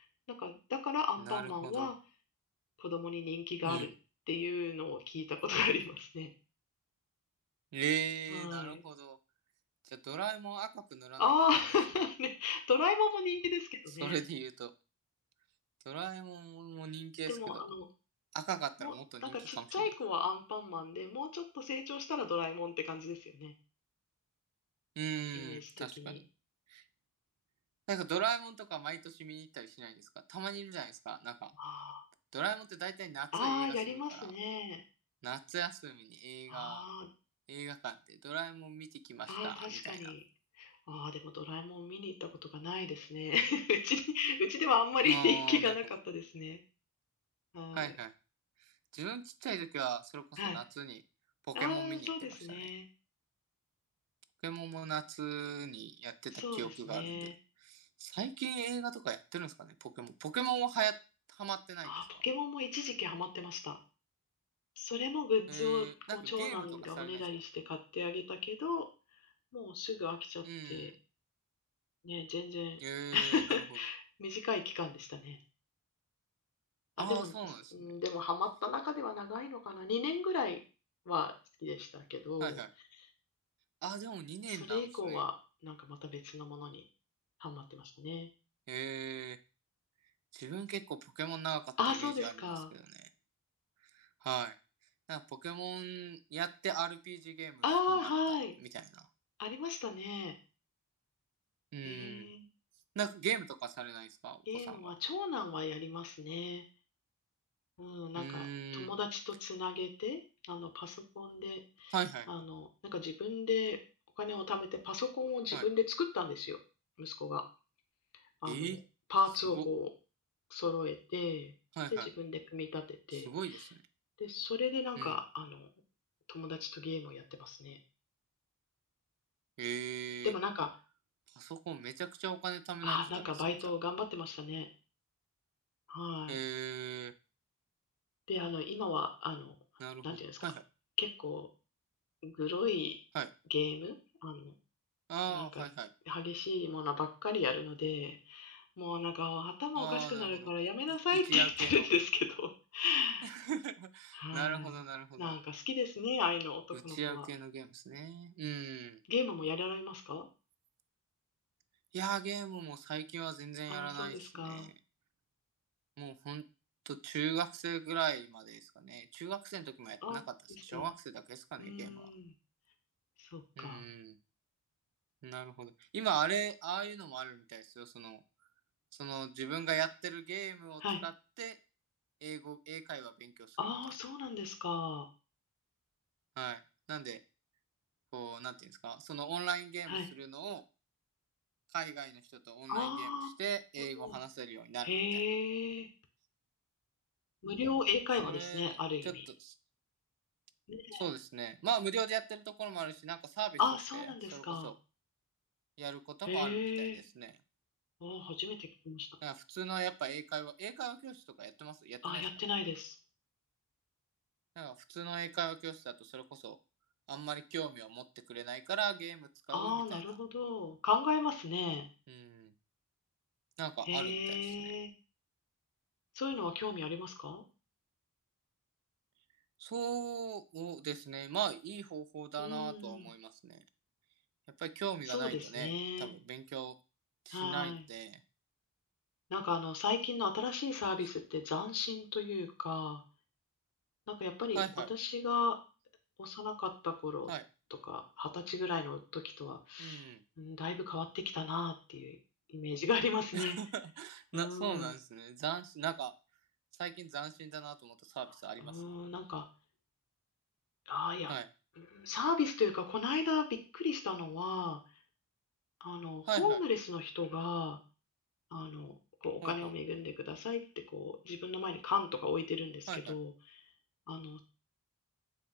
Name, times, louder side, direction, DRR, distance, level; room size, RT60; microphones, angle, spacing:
voice 1, 0.4-1.9 2.8-3.9 4.3-6.3 8.3-8.8 11.2-14.2 17.3-17.9 18.8-18.9 19.2-23.5 25.3-26.2 31.6-32.0 33.3-34.8 36.5-37.1 39.3-40.2 40.6-46.6 47.5-47.9 50.4-50.6 51.5-52.9 56.3-56.6 56.9-57.3 61.8-63.8 64.8-65.9 66.1-68.8 69.5-70.9 72.0-72.8 73.1-75.4 77.0-77.3 77.7-80.6 81.1-81.3 81.6-82.6 84.5-85.3 85.6-86.8 87.4-88.3 91.8-92.7 97.6-98.6 99.4-100.3 101.8-102.4 104.5-106.6 107.8-108.5 108.7-110.2 110.5-111.9 112.3-113.8 114.2-116.6 117.0-117.4 118.4-118.7 119.1-119.9 120.5-121.5 121.9-122.8 123.1-123.6 124.2-125.7 126.3-127.8 130.2-130.7 132.8-134.7 135.9-136.4 138.3-139.5 140.0-140.4 141.0-141.5 142.2-142.9 143.5-143.9 144.2-144.5 145.3-145.6 146.1-153.3 154.1-154.7 155.2-157.3 159.1-160.3 163.7-164.7 170.0-170.2 170.7-170.9 171.6-172.3 173.2-173.8 180.8-181.0 183.6-185.1 189.9-190.1 192.7-193.3 194.0-194.2 194.8-195.9 197.4-199.2 200.7-201.1 203.6-204.7 206.2-207.0 208.0-209.1 212.0-212.9 219.5-221.9 223.9-224.9 226.2-227.4 232.4-233.1 235.1-236.1 237.3-237.8 239.3-243.0 244.1-244.6 244.9-245.5 246.2-247.3 247.9-250.1 250.4-251.1 251.3-252.2 252.5-253.6 254.3-254.9 258.6-259.5 260.9-261.3 261.8-263.5 263.7-264.8 265.8-267.8 268.5-268.9 269.2-270.6 270.9-273.6 274.1-274.4, left 5 dB, 80° left, 7 dB, 0.5 m, -35 dB
voice 2, 1.2-1.9 3.6-3.9 7.7-9.2 9.8-11.3 14.0-14.7 15.9-17.6 18.3-19.7 25.0-26.2 26.7-26.8 27.9-31.5 32.3-34.3 35.2-36.8 37.5-40.1 45.0-45.7 47.7-48.1 48.9-51.0 51.5-52.7 54.4-57.3 57.6-60.9 61.3-61.9 65.5-67.2 70.4-71.0 72.8-73.6 77.0-77.7 82.4-82.7 83.8-85.2 88.7-89.4 90.3-91.6 91.9-93.1 94.0-94.6 95.1-99.1 101.7-102.3 103.0-104.9 108.2-108.9 111.9-112.3 115.5-115.7 118.5-118.8 119.5-119.7 121.8-122.1 123.1-123.8 125.0-125.2 129.6-130.3 131.3-133.3 136.3-137.1 139.8-140.6 143.1-143.3 145.1-145.9 149.8-150.5 150.9-151.0 151.2-151.8 153.2-155.4 156.7-159.0 161.9-164.7 166.0-166.4 166.9-170.3 170.6-172.1 173.6-174.2 175.2-178.2 178.9-181.1 181.4-181.6 182.2-183.7 186.4-186.6 186.9-187.2 188.1-190.6 191.7-193.1 193.4-195.2 198.2-199.5 200.9-203.6 203.9-204.7 205.8-207.3 209.2-212.2 214.6-216.6 217.1-220.0 222.1-222.5 223.6-224.7 229.6-233.6 234.6-236.7 237.3-238.2 244.5-244.9 247.3-247.5 249.8-250.2 253.3-256.1 256.8-258.7 261.3-261.5 266.3-266.6 269.4-269.7 272.9-273.2, right 9 dB, 90° right, 14 dB, 0.3 m, -40 dB
3.7 x 3.4 x 2.3 m, 0.32 s
head